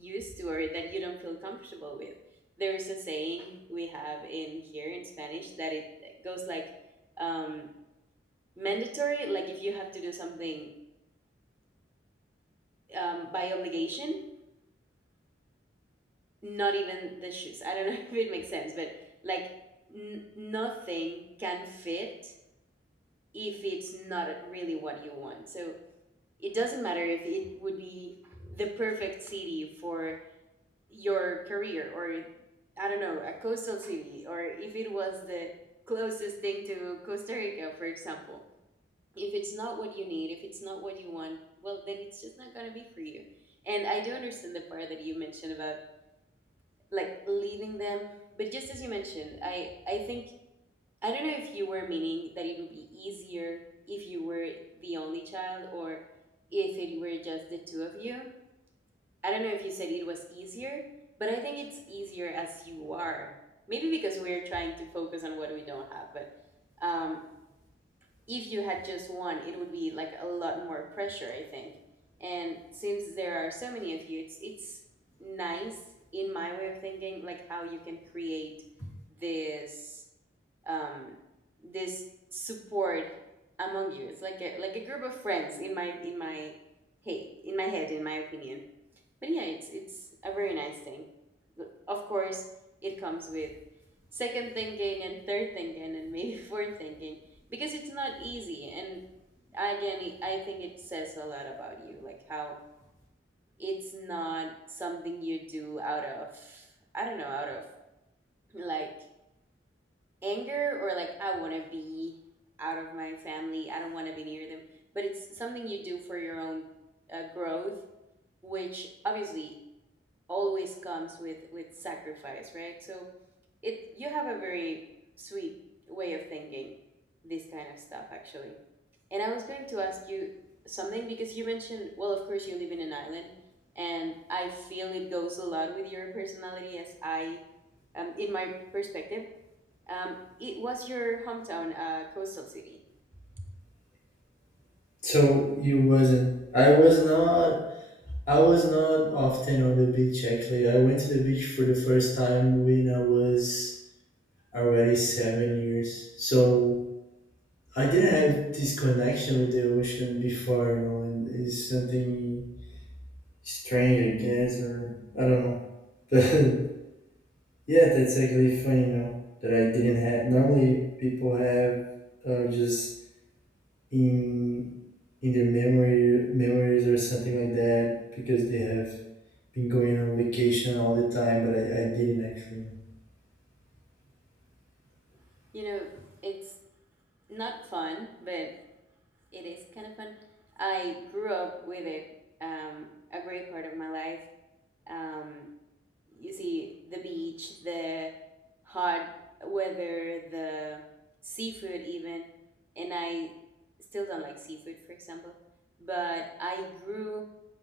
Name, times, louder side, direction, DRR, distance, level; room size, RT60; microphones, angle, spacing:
voice 1, 0.0-2.1 2.6-6.7 7.2-7.7 8.6-10.7 12.9-14.2 16.4-19.0 19.2-19.5 19.9-22.3 23.3-25.7 26.4-30.2 30.9-32.3 32.8-35.5 35.9-38.4 39.2-43.2 43.6-45.8 46.9-48.1 48.3-50.3 51.0-56.0 56.5-58.3 59.2-60.9 61.2-63.3 63.7-66.3 66.8-67.2 68.3-71.7 72.2-74.8 75.2-75.8 76.1-78.5 79.1-80.0 80.6-81.2 81.6-82.0 82.3-83.1 83.6-86.5 87.0-88.6 89.2-91.1 91.6-92.4 92.8-93.5 94.1-97.2 97.5-99.0 99.5-102.6 103.6-106.7 106.9-107.7 108.5-108.9 110.2-112.2 112.6-114.6 114.9-116.7 117.1-117.8 118.4-119.6 120.3-123.1 123.6-124.8 125.2-125.5 125.9-126.7 127.2-128.6 129.1-130.3 130.6-133.3 133.8-137.4 137.9-139.3 139.9-142.8 143.4-143.6 185.5-185.9 186.2-186.5 187.3-188.5 189.3-190.2 190.6-192.1 192.4-194.2 194.9-195.5 196.1-198.1 198.7-199.1 199.4-200.8 201.2-202.3 202.8-203.3 203.9-205.3 205.8-207.2, right 2 dB, 10° right, 2 dB, 0.4 m, -35 dB
voice 2, 145.0-147.6 148.3-153.7 154.5-156.8 157.7-162.4 163.4-165.6 166.1-166.6 167.7-169.1 169.4-171.8 172.2-172.9 173.9-174.7 175.2-178.9 179.5-182.7, right 1 dB, 45° left, -4 dB, 0.9 m, -24 dB
5.1 x 3.9 x 2.2 m, 0.94 s
head